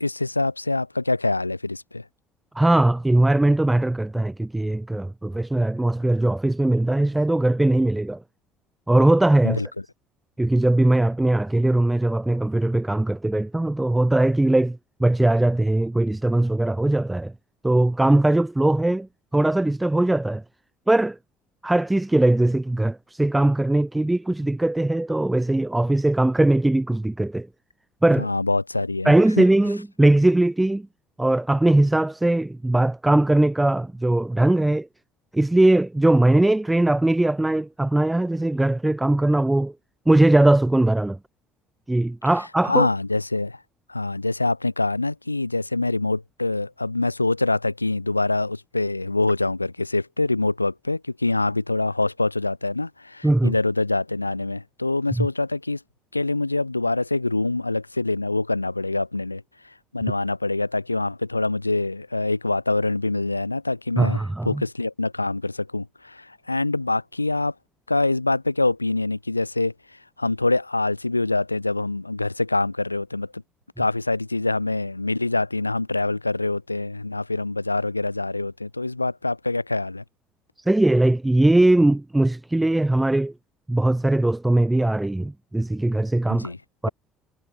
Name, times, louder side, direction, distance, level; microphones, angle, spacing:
voice 1, 0.0-2.0 9.4-9.7 28.2-29.4 42.6-43.6 43.9-55.8 56.1-59.4 59.9-67.5 67.9-69.7 70.2-73.4 73.8-80.0 86.4-86.6, left 2 dB, 90° left, 6.0 m, -25 dB
voice 2, 2.6-8.2 8.9-9.6 10.4-17.3 17.6-19.1 19.3-20.4 20.9-21.2 21.6-27.5 28.0-28.3 29.1-30.9 31.2-34.9 35.3-39.7 40.1-41.2 41.9-42.9 53.2-53.5 55.1-55.3 64.0-64.6 80.6-83.3 83.7-86.5 86.8-86.9, right 1 dB, 10° right, 5.5 m, -20 dB
figure-of-eight pair, 55°, 0 cm